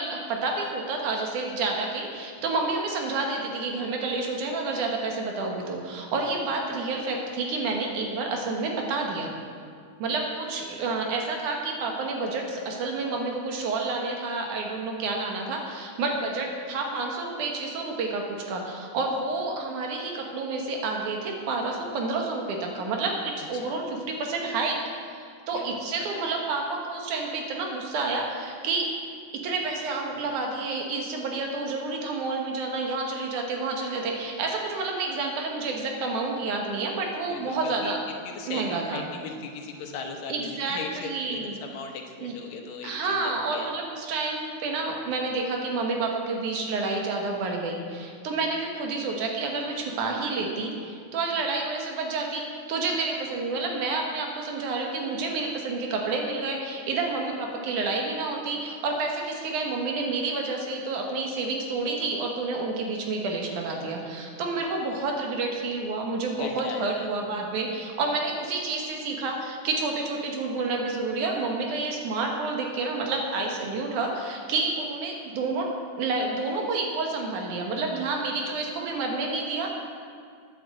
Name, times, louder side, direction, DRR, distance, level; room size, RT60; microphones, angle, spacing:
voice 1, 0.0-9.3 10.0-24.8 25.1-28.9 29.3-38.0 38.5-39.1 40.3-41.6 42.2-42.4 42.8-75.7 76.0-79.7, right 3 dB, 85° right, 1 dB, 3.0 m, -29 dB
voice 2, 23.4-23.8 25.5-25.7 26.0-26.2 37.3-38.0 38.2-43.7 66.3-67.1, left 5 dB, 70° left, 3 dB, 2.3 m, -38 dB
9.5 x 9.3 x 7.6 m, 2.2 s
omnidirectional pair, 3.4 m